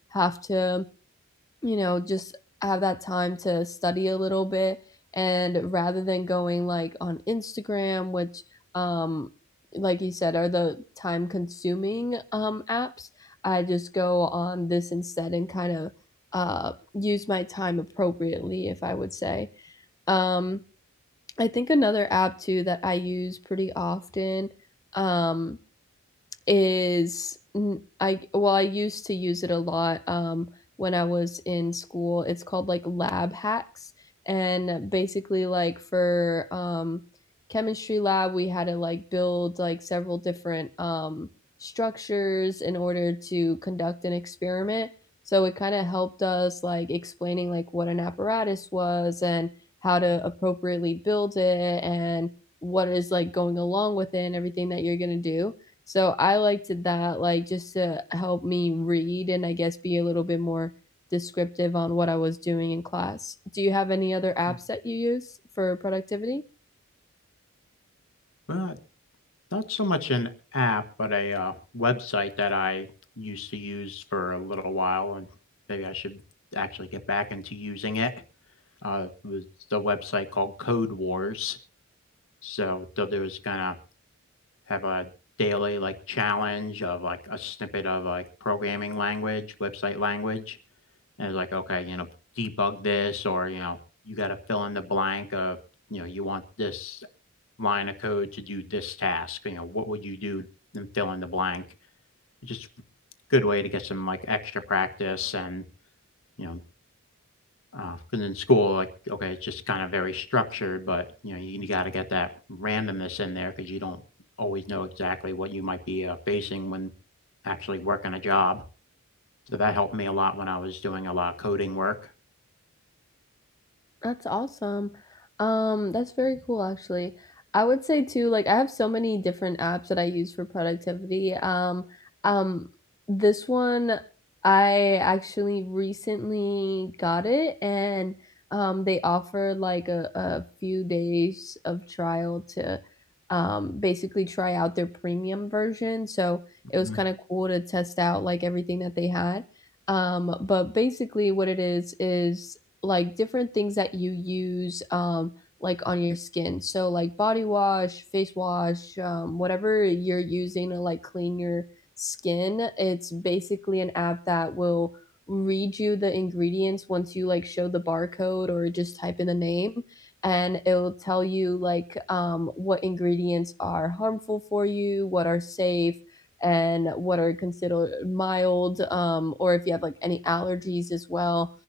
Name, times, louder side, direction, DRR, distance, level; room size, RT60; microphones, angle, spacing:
voice 1, 0.1-0.9 1.6-2.3 2.6-4.8 5.1-8.3 8.7-9.3 9.7-13.1 13.4-15.9 16.3-19.7 20.1-20.6 21.4-24.5 24.9-25.6 26.5-30.5 30.8-33.7 34.3-37.0 37.5-41.3 41.6-44.9 45.3-49.5 49.8-52.3 52.6-55.5 55.9-60.7 61.1-65.3 65.6-66.4 124.0-125.0 125.4-127.1 127.5-131.9 132.2-132.7 133.1-134.0 134.4-138.2 138.5-142.8 143.3-146.4 146.7-149.4 149.9-152.5 152.8-155.3 155.6-161.6 162.0-164.9 165.3-175.9 176.4-181.5, left 2 dB, 15° left, 14 dB, 0.5 m, -26 dB
voice 2, 69.5-72.9 73.2-75.3 75.7-76.2 76.5-78.1 78.8-79.4 79.7-81.6 82.4-83.7 84.7-85.1 85.4-90.6 91.2-92.1 92.4-93.8 94.1-95.6 95.9-97.1 97.6-100.5 100.7-101.6 102.4-102.7 103.3-105.6 106.4-106.6 107.7-114.0 114.4-116.9 117.4-118.6 119.5-122.1 146.8-147.0, left 2 dB, 65° left, 9 dB, 1.5 m, -28 dB
25.0 x 11.0 x 2.8 m, 0.37 s
head